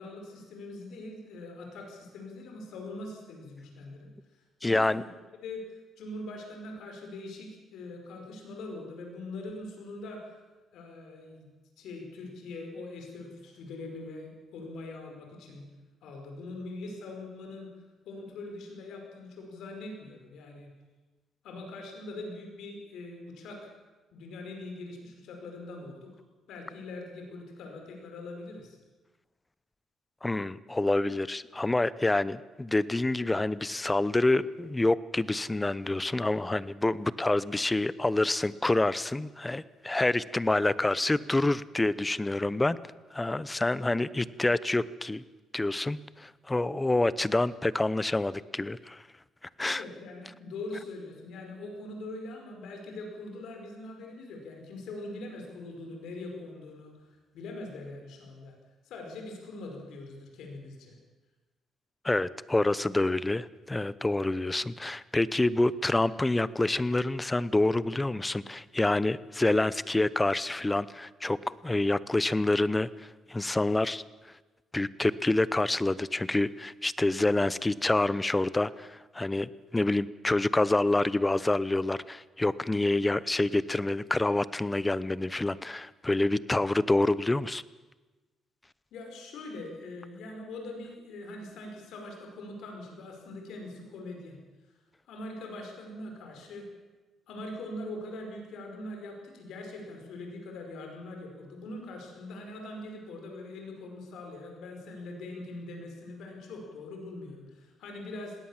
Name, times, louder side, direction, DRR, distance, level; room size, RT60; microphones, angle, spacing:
voice 1, 0.0-4.1 4.6-5.0 5.4-10.3 10.7-11.5 11.8-15.7 16.0-17.7 18.1-20.7 21.4-23.7 24.1-26.1 26.5-28.8 49.6-56.9 57.3-58.5 58.9-61.0 88.9-94.4 95.1-96.7 97.3-108.4, left 2 dB, 80° left, 3 dB, 5.3 m, -42 dB
voice 2, 4.6-5.0 30.2-42.8 43.1-45.2 45.5-49.0 49.6-49.8 62.0-74.0 74.7-87.6, left 2 dB, 15° left, 18 dB, 0.7 m, -27 dB
20.5 x 17.5 x 7.4 m, 1.2 s
cardioid pair, 90°, 0 cm